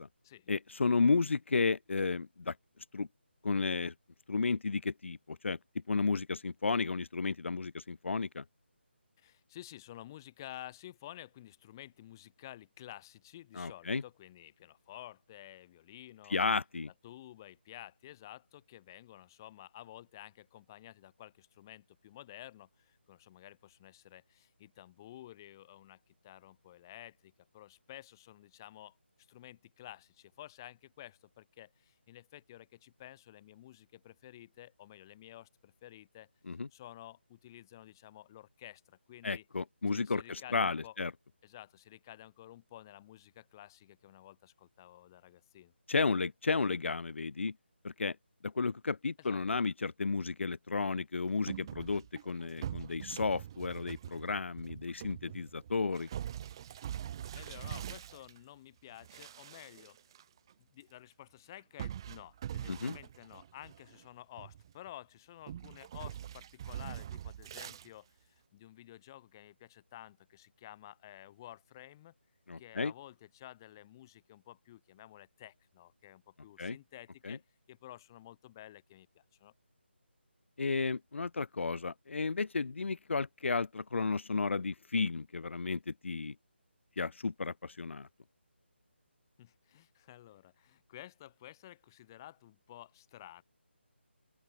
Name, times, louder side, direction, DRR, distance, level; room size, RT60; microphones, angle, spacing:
voice 1, 0.5-2.5 2.9-3.1 3.4-3.9 4.3-5.6 5.9-8.4 13.6-14.0 16.3-16.9 36.5-36.7 39.2-41.1 45.9-47.5 47.8-48.2 48.4-56.1 62.7-63.0 72.5-72.9 76.6-76.8 77.2-77.4 80.6-86.3 87.0-88.1, left 4 dB, 85° left, 0.4 m, -33 dB
voice 2, 9.2-16.4 16.8-29.0 29.3-36.3 36.7-39.5 39.9-41.0 41.4-45.7 49.2-49.4 57.3-60.0 60.6-72.1 72.6-77.4 77.7-79.5 89.4-93.4, left 13 dB, 20° left, 5.7 m, -52 dB
Scooping Water with Plastic Watering Can, 51.5-58.4 58.9-60.2 60.5-60.6 61.8-64.0 64.4-64.9 65.5-67.9, right 10 dB, 20° right, 1.6 m, -43 dB
open air
figure-of-eight pair, 170°, 6 cm